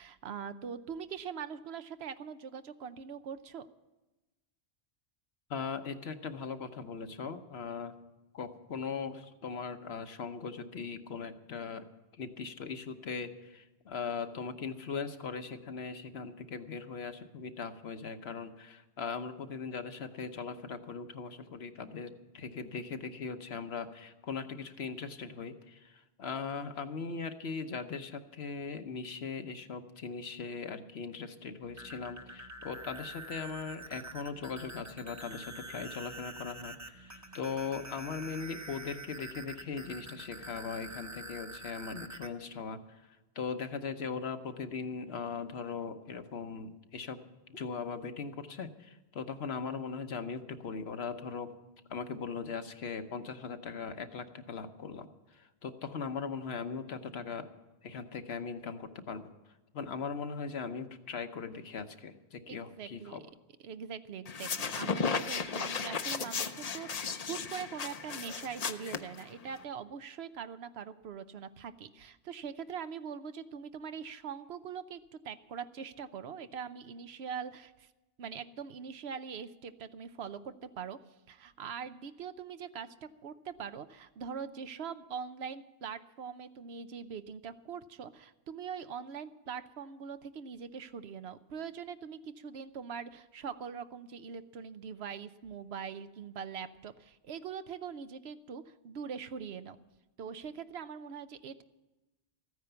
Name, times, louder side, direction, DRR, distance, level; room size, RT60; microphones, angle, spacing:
voice 1, 0.0-3.7 62.5-63.2 63.6-77.9 78.2-81.0 81.3-99.8 100.2-101.6, right 7 dB, 75° right, 12 dB, 1.0 m, -42 dB
voice 2, 5.5-7.9 8.3-11.8 12.2-42.8 43.3-47.2 47.5-51.5 51.9-57.5 57.8-59.3 59.7-63.2, left 5 dB, 75° left, 8 dB, 1.2 m, -39 dB
sound 1, 31.6-42.3, right 1 dB, 20° right, 0.8 m, -46 dB
sound 2, 64.3-69.6, left 5 dB, 45° left, 0.7 m, -35 dB
14.5 x 9.5 x 6.9 m, 1.1 s
omnidirectional pair, 1.1 m